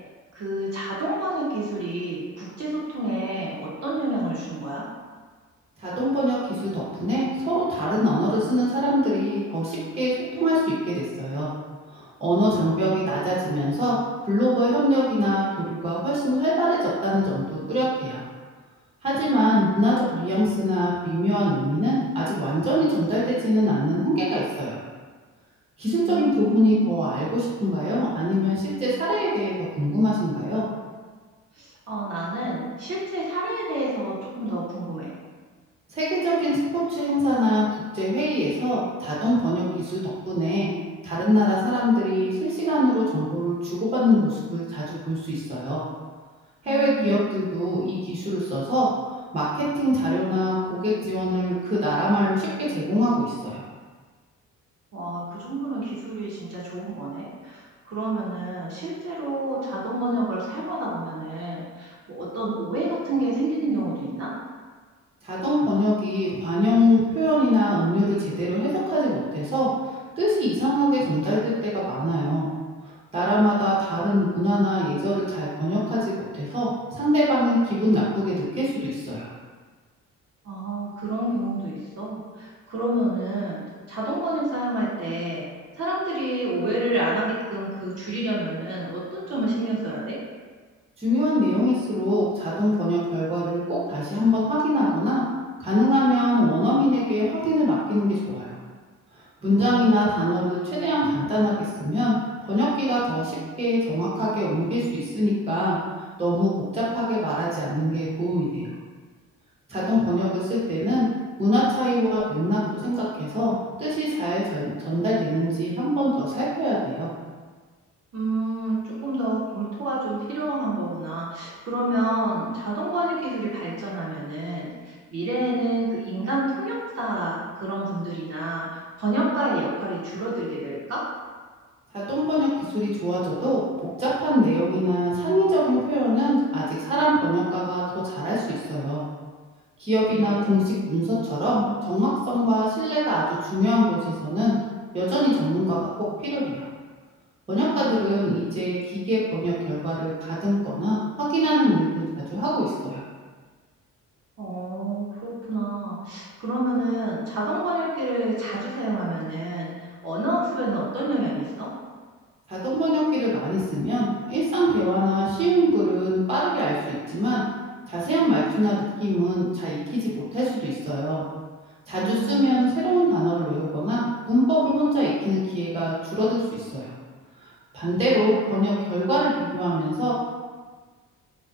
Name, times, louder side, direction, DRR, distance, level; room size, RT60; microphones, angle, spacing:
voice 1, 0.3-4.8 12.5-13.1 19.5-20.0 26.0-26.9 31.5-35.1 46.7-47.2 54.9-64.3 73.7-73.8 80.4-83.6 83.9-85.5 85.8-90.2 99.6-100.2 118.1-128.7 129.0-131.0 140.1-140.6 147.7-148.3 154.4-161.7 172.0-172.5 178.2-178.7, right 1 dB, 55° right, -5 dB, 0.7 m, -28 dB
voice 2, 5.8-11.5 11.9-18.2 19.0-24.8 25.8-30.6 35.9-37.6 37.9-40.7 41.0-45.8 46.6-53.6 65.2-72.5 73.1-79.3 91.0-95.2 95.6-98.6 99.4-102.2 102.4-105.8 106.2-108.7 109.7-111.1 111.4-117.1 131.9-139.0 139.8-144.6 144.9-146.6 147.5-152.0 152.3-153.0 162.5-167.4 167.9-171.2 171.9-176.9 177.7-180.1, equal, 20° right, -7 dB, 0.7 m, -23 dB
2.5 x 2.1 x 2.3 m, 1.4 s
cardioid pair, 90°, 30 cm